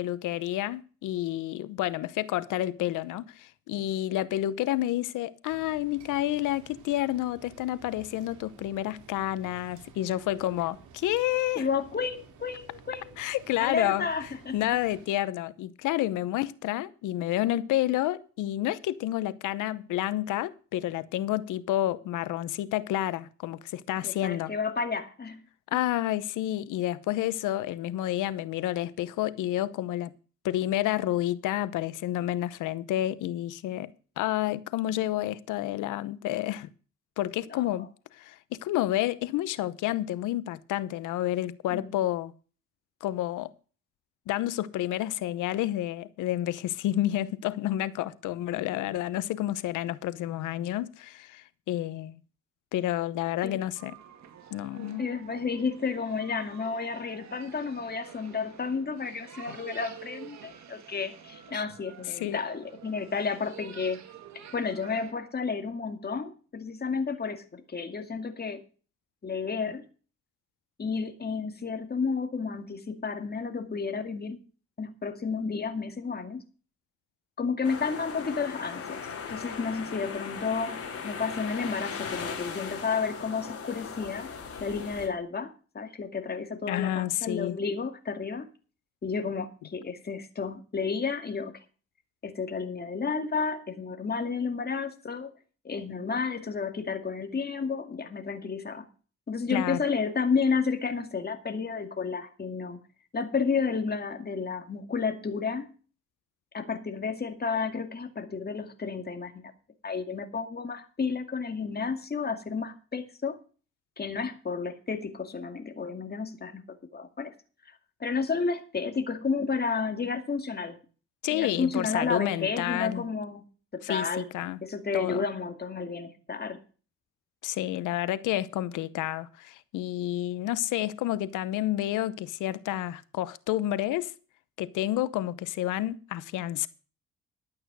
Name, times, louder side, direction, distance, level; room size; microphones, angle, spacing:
voice 1, 0.0-11.7 13.2-14.0 14.5-24.5 25.7-30.1 30.4-33.9 34.2-36.7 37.2-42.3 43.0-43.5 44.3-52.2 52.7-53.9 54.5-55.1 61.5-61.6 62.2-62.4 86.7-87.6 99.5-99.8 121.2-123.0 123.8-124.6 124.9-125.2 127.4-134.1 134.6-136.7, left 14 dB, 90° left, 0.9 m, -30 dB
sound 1, 5.5-15.1, right 6 dB, 80° right, 2.4 m, -53 dB
voice 2, 11.6-13.2 13.6-14.6 24.0-25.4 37.5-37.6 41.7-41.9 48.4-48.6 53.4-53.6 55.0-64.0 64.5-68.6 69.2-69.8 70.8-74.4 74.8-76.4 77.4-84.3 84.6-88.5 89.0-91.5 92.2-95.3 95.6-98.9 99.3-102.8 103.1-105.8 106.5-109.5 109.8-113.4 114.0-116.6 116.9-117.3 117.7-117.8 118.0-120.8 121.3-123.4 123.7-124.3 124.6-126.6, left 5 dB, 30° left, 2.2 m, -31 dB
sound 2, 53.7-65.1, right 8 dB, 65° right, 2.1 m, -49 dB
sound 3, 77.6-85.1, left 5 dB, 50° left, 4.1 m, -38 dB
11.5 x 8.9 x 6.2 m
cardioid pair, 90°, 30 cm